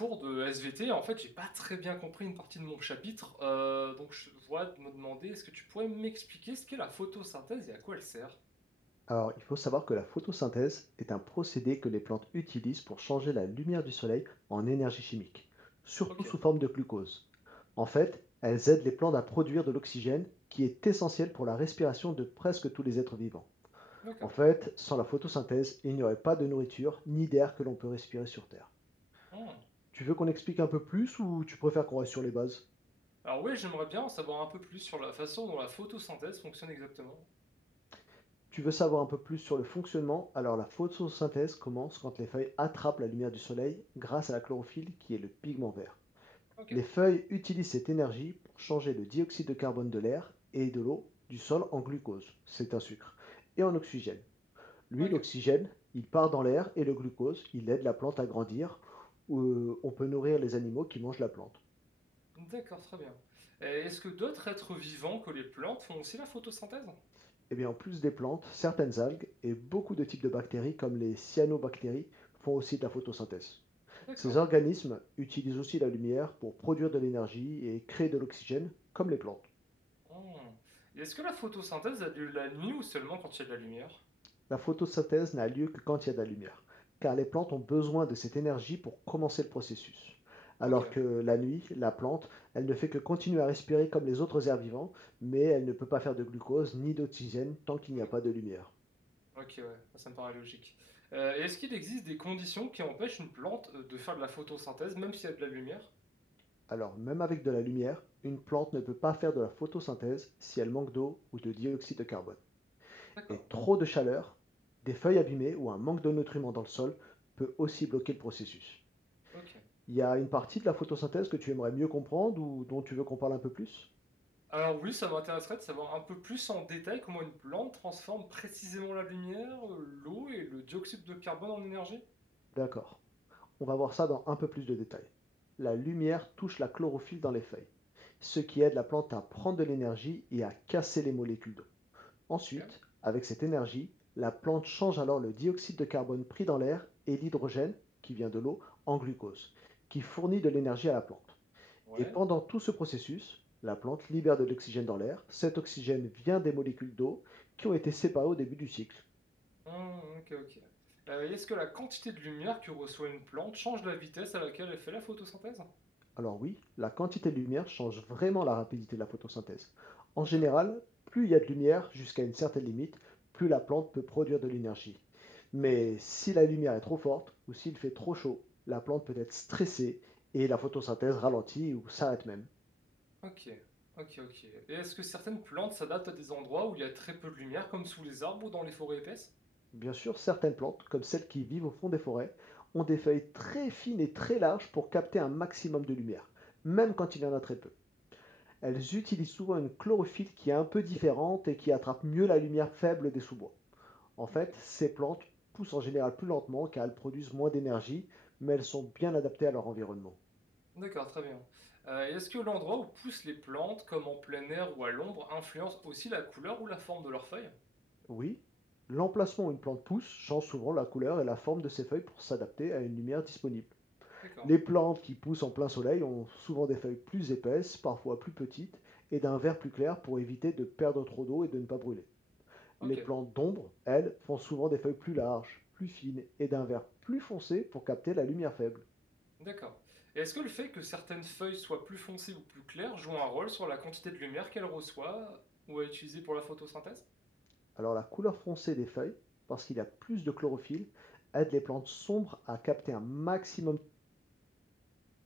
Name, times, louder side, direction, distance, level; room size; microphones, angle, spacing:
voice 1, 0.0-8.4 16.2-16.3 24.0-24.3 29.3-29.6 33.2-37.2 46.6-46.8 55.0-55.1 62.4-66.9 74.1-74.4 80.1-84.0 90.6-90.9 97.9-98.1 99.3-105.9 113.3-113.4 119.3-119.4 124.5-132.0 142.6-142.7 151.9-152.2 159.7-160.7 161.1-165.7 170.4-170.5 175.6-175.7 183.2-183.6 184.0-189.3 204.3-204.4 210.7-217.5 224.4-224.5 232.8-233.1 239.4-245.4 245.7-247.0, right 1 dB, 10° right, 2.1 m, -41 dB
voice 2, 9.1-10.8 11.1-15.3 15.6-17.2 17.5-18.1 18.4-23.4 23.7-28.7 29.1-29.3 29.9-32.6 37.9-38.2 38.5-46.4 46.7-51.0 51.3-54.2 54.6-61.5 67.5-73.6 73.9-79.4 84.5-88.8 89.1-98.7 106.7-111.1 111.4-112.3 112.8-114.3 114.8-118.8 119.3-119.6 119.9-123.9 132.6-133.0 133.3-135.1 135.6-137.6 138.0-141.6 141.9-142.8 143.0-143.9 144.2-147.7 148.0-151.2 151.5-153.4 153.6-159.0 166.2-170.8 171.1-177.2 177.5-178.4 178.7-182.5 189.7-197.6 198.1-203.5 203.8-205.2 205.5-210.1 218.1-218.4 218.9-223.6 224.0-232.0 232.5-238.8 247.8-249.1 249.5-253.8, left 1 dB, 10° left, 0.5 m, -34 dB
7.8 x 6.6 x 4.3 m
head